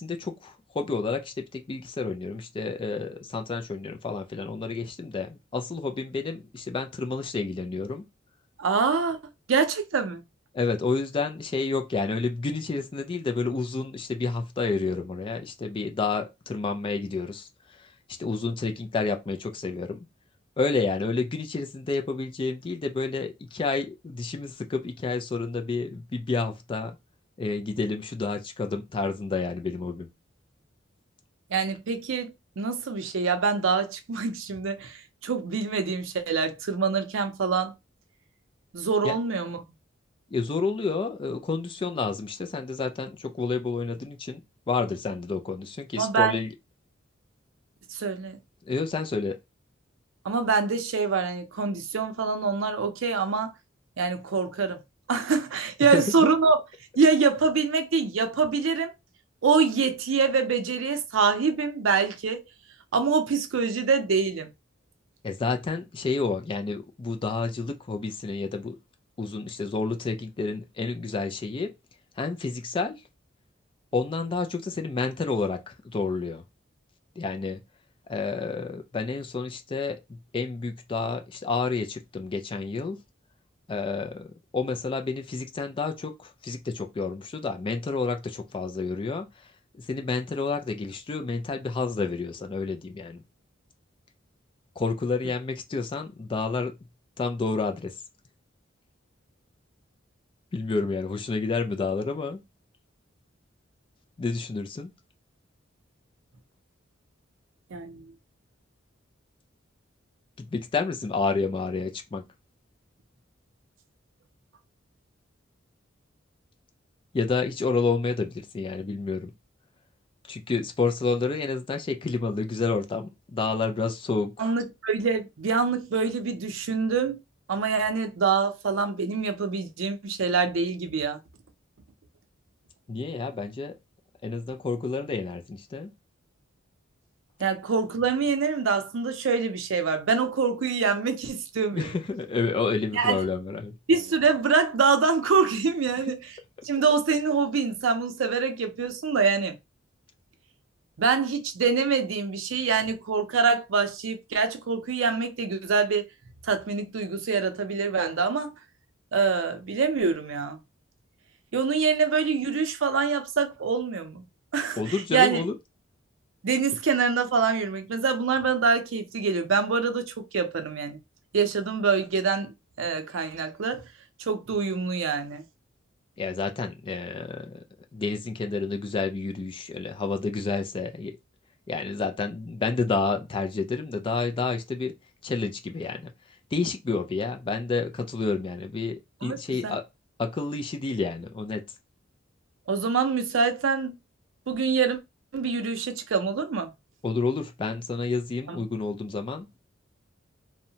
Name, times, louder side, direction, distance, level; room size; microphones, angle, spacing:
voice 1, 0.0-8.0 10.5-17.9 18.2-20.1 20.6-26.9 27.4-30.1 39.0-39.1 40.3-44.4 44.7-46.5 48.7-49.4 55.9-56.3 65.2-68.8 69.2-71.7 72.2-73.0 73.9-76.4 77.2-77.6 78.1-80.0 80.3-83.0 83.7-84.3 84.5-89.3 89.7-93.2 94.8-96.7 97.2-97.9 100.5-102.4 104.2-104.9 110.4-112.2 117.1-119.3 120.3-124.5 132.9-133.8 134.2-135.9 141.7-143.7 164.8-165.5 176.2-177.6 177.9-181.2 181.7-184.9 185.2-186.1 186.5-189.8 190.2-191.6 197.0-199.6, left 4 dB, 25° left, 0.3 m, -29 dB
voice 2, 8.6-9.2 9.5-10.2 31.5-37.7 38.7-39.6 46.0-46.4 47.9-48.4 50.2-53.5 54.0-54.8 55.1-56.6 57.0-58.9 59.4-62.4 62.9-64.5 107.7-108.1 124.4-127.2 127.5-131.2 137.4-141.9 142.9-143.3 143.9-146.2 146.6-149.5 151.0-156.0 156.4-158.5 159.1-160.6 161.5-164.2 164.5-165.4 166.4-171.0 171.3-173.9 174.3-175.4 189.2-189.8 192.7-193.9 194.5-195.0 195.3-196.7 198.5-198.6, right 5 dB, 85° right, 0.5 m, -25 dB
2.7 x 2.1 x 2.7 m
head